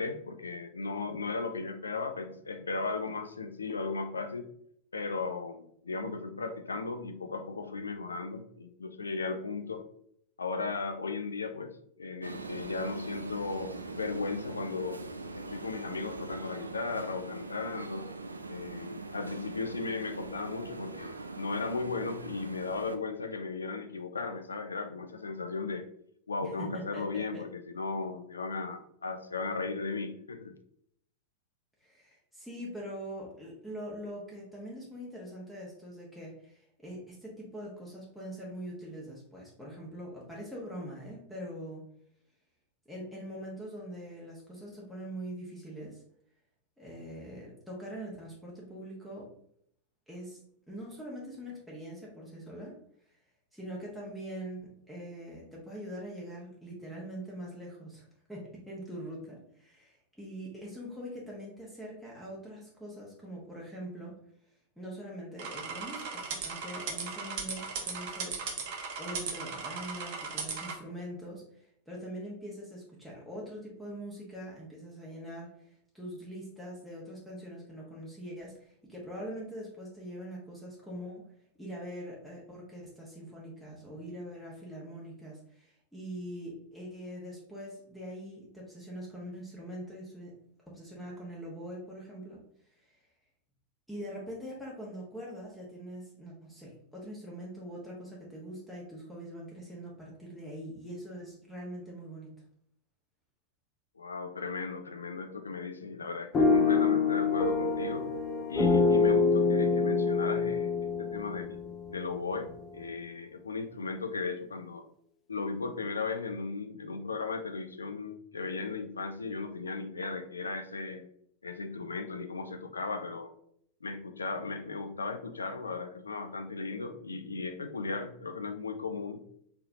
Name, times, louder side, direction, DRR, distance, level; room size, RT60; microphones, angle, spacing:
voice 1, 0.0-4.5 4.9-9.9 10.4-15.0 15.3-18.1 18.5-25.9 26.3-30.5 104.0-108.1 108.5-111.6 111.9-114.8 115.3-121.1 121.4-123.3 123.8-129.2, left 4 dB, 75° left, 8 dB, 0.4 m, -36 dB
sound 1, 12.2-23.0, right 3 dB, 80° right, 0.3 m, -42 dB
voice 2, 26.9-27.4 31.8-41.8 42.9-46.0 46.8-49.3 50.1-50.4 50.7-52.7 53.1-53.2 53.5-64.1 64.8-68.4 69.0-81.2 81.6-90.3 90.7-92.4 92.8-93.0 93.9-102.3, equal, 5° left, -5 dB, 1.1 m, -43 dB
sound 2, 65.4-70.8, right 5 dB, 50° right, 0.9 m, -37 dB
sound 3, 106.3-112.4, left 4 dB, 25° left, 0.7 m, -26 dB
4.5 x 3.3 x 2.7 m, 0.69 s
figure-of-eight pair, 90°, 0 cm